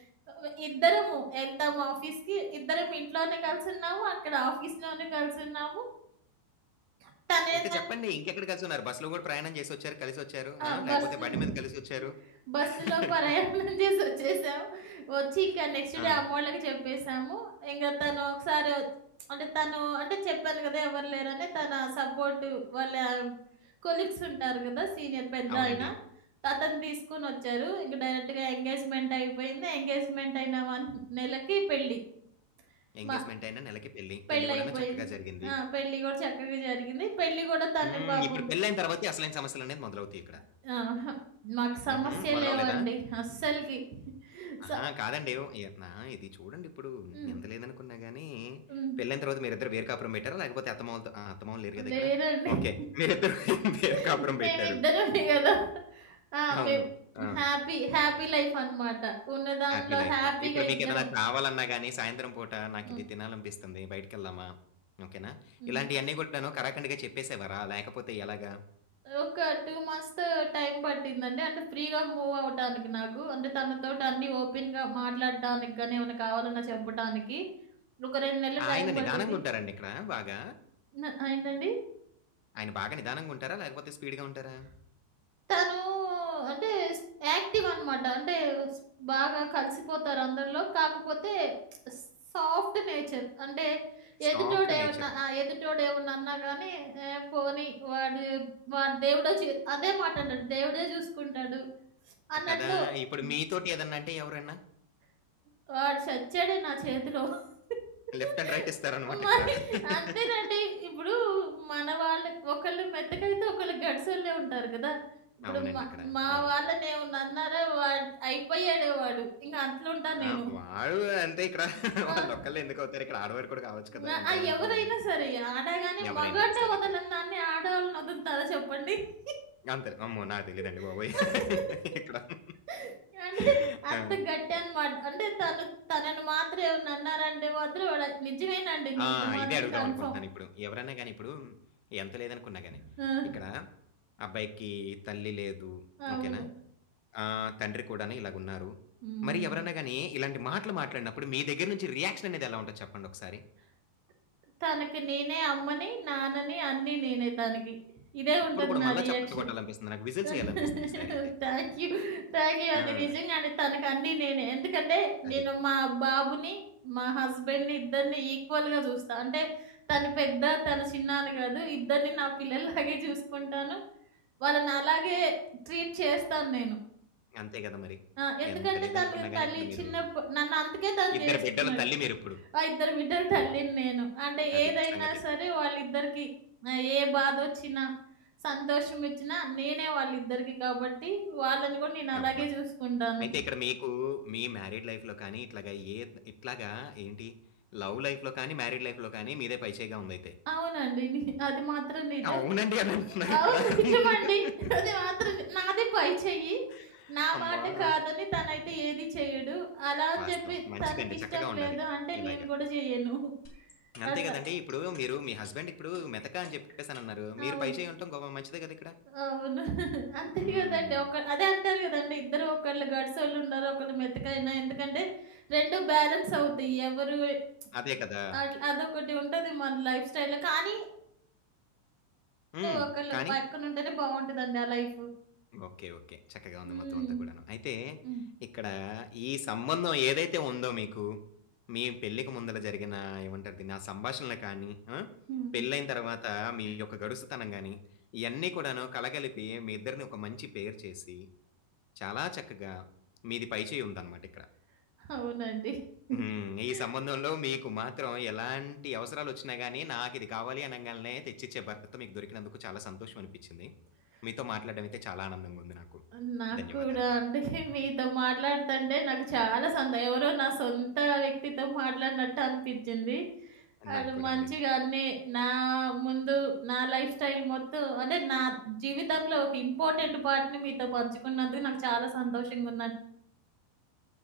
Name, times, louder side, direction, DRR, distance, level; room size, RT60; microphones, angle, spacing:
voice 1, 0.4-5.9 7.0-7.9 10.6-11.5 12.5-18.9 19.3-23.3 23.8-26.0 26.4-32.0 33.0-33.2 34.3-35.1 35.4-38.5 40.6-41.1 41.4-43.8 44.3-44.8 47.1-47.4 48.7-49.0 51.8-52.6 53.9-56.8 57.2-61.1 62.9-63.0 65.6-65.8 69.1-77.5 78.0-79.4 80.9-81.8 85.5-88.7 89.0-91.5 91.9-92.0 92.3-101.7 102.3-102.9 105.7-107.4 107.7-108.7 109.1-115.0 115.5-120.5 122.1-122.3 123.9-129.4 130.6-131.6 132.7-140.1 143.0-143.4 146.0-146.5 149.0-149.6 154.6-157.8 158.1-159.5 160.2-173.8 174.4-175.4 175.7-176.8 178.2-181.8 182.5-186.3 186.6-187.9 188.4-193.3 200.5-202.4 203.3-213.3 214.0-214.4 217.4-217.8 219.1-227.4 228.3-230.9 232.6-235.1 236.6-237.2 238.0-238.2 245.3-245.6 255.1-255.8 256.6-256.9 266.1-273.3 273.9-282.9, right 5 dB, 75° right, 3 dB, 2.7 m, -31 dB
voice 2, 7.7-12.2 12.6-13.3 16.0-16.2 25.5-25.9 33.0-35.5 37.8-40.4 41.9-42.9 44.6-48.6 49.0-52.1 52.5-54.8 56.5-56.9 57.2-57.4 59.7-64.6 65.0-68.6 78.6-80.6 82.6-84.7 94.3-94.9 102.5-104.6 108.1-109.6 109.9-110.2 115.4-116.5 120.2-124.8 126.0-126.4 129.6-131.8 132.1-132.4 133.3-134.2 139.0-141.5 141.9-142.8 143.3-143.7 144.2-146.5 147.1-148.8 149.2-153.4 158.6-161.3 162.7-163.1 165.3-165.4 177.3-178.0 178.4-180.0 181.1-182.4 184.5-184.6 184.9-185.1 192.1-192.5 193.2-197.3 197.7-200.3 202.2-204.7 206.7-207.9 210.2-211.8 212.1-212.5 214.0-219.0 220.4-221.0 227.7-228.4 232.5-232.8 233.1-233.4 235.5-238.0 238.4-241.2 241.7-245.1 245.5-247.8 248.1-251.3 252.0-252.9 253.2-254.5 256.1-263.7 264.2-265.9 266.5-266.9 273.8-274.5, left 11 dB, 85° left, 10 dB, 3.0 m, -36 dB
sound 1, 213.4-217.2, left 2 dB, 30° left, 2.2 m, -51 dB
8.8 x 4.7 x 7.4 m, 0.68 s
omnidirectional pair, 5.2 m